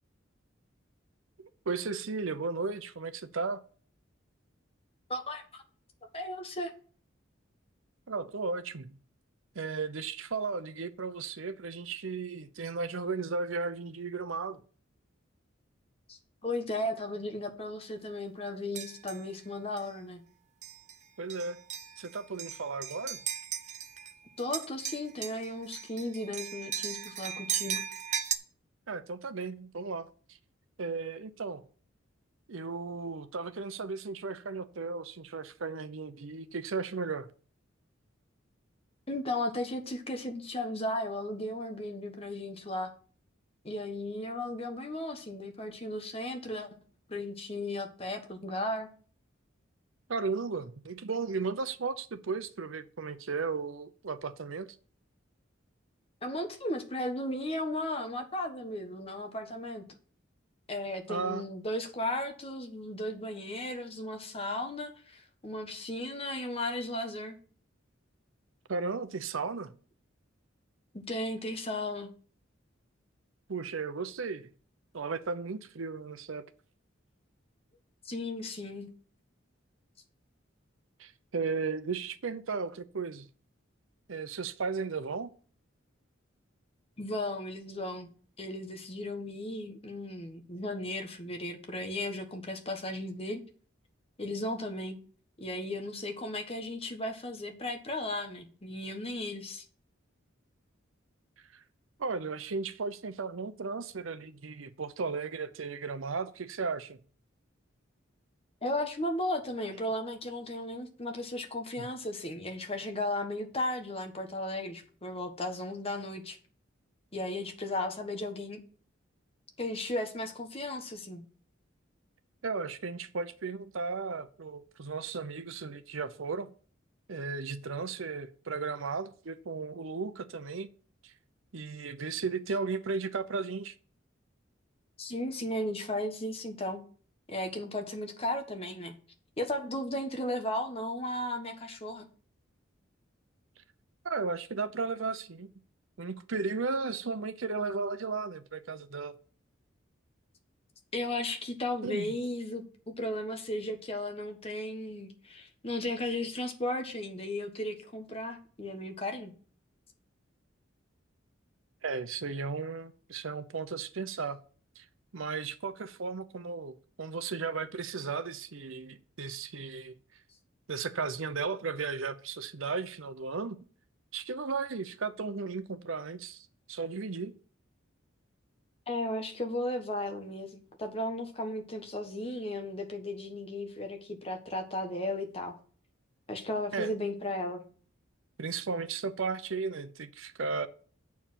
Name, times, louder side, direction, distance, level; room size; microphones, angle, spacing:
voice 1, 1.7-3.6 8.1-8.9 9.5-14.6 21.2-21.6 22.0-23.2 28.9-30.1 30.8-31.7 32.5-37.3 50.1-54.7 61.1-61.4 68.7-69.7 73.5-74.5 74.9-76.4 81.0-83.3 84.1-85.3 101.5-101.6 102.0-107.0 111.8-111.9 122.4-126.5 127.1-130.7 131.0-131.1 131.5-133.7 144.0-145.5 146.0-149.2 151.8-152.1 161.8-164.4 164.8-164.9 165.1-170.0 170.7-173.6 174.1-177.3 186.7-186.9 188.4-190.7, right 4 dB, 90° right, 0.7 m, -35 dB
voice 2, 5.1-5.6 6.1-6.7 16.1-20.2 24.4-27.8 39.1-42.9 43.6-46.7 47.1-48.9 56.2-59.8 60.7-67.4 70.9-72.1 78.0-78.9 87.0-88.1 88.4-93.4 94.2-95.0 95.4-99.6 108.6-116.4 117.1-118.6 119.6-121.2 135.0-136.8 137.3-139.0 139.4-142.0 150.9-159.3 178.9-185.5 186.3-187.6, left 1 dB, 30° left, 1.3 m, -35 dB
sound 1, 18.7-19.3 19.8-19.9 20.6-21.0 21.3-24.1 24.4-28.3, right 9 dB, 35° right, 0.7 m, -37 dB
8.3 x 4.7 x 7.5 m
head